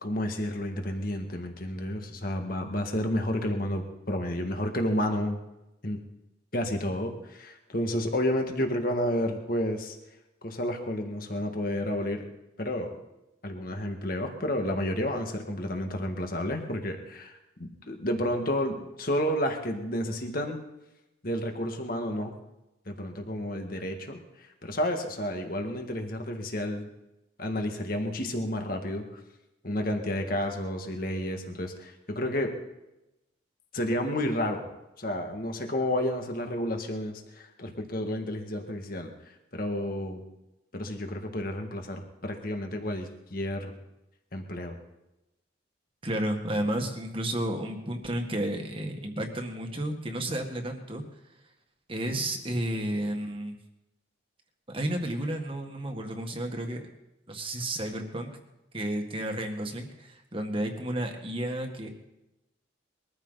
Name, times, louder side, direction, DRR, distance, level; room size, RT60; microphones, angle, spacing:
voice 1, 0.0-5.4 5.8-6.0 6.5-10.0 10.4-12.3 12.6-13.0 13.4-17.3 17.6-20.6 21.2-22.3 22.9-26.9 27.4-29.1 29.6-32.5 33.7-34.7 35.0-39.1 39.5-40.2 40.7-43.8 44.3-44.8, left 1 dB, 50° left, 4 dB, 1.9 m, -31 dB
voice 2, 46.0-51.0 51.9-53.6 54.7-56.9 57.3-58.3 58.7-61.9, right 1 dB, 25° right, 4 dB, 1.8 m, -32 dB
22.5 x 14.0 x 4.1 m, 0.92 s
head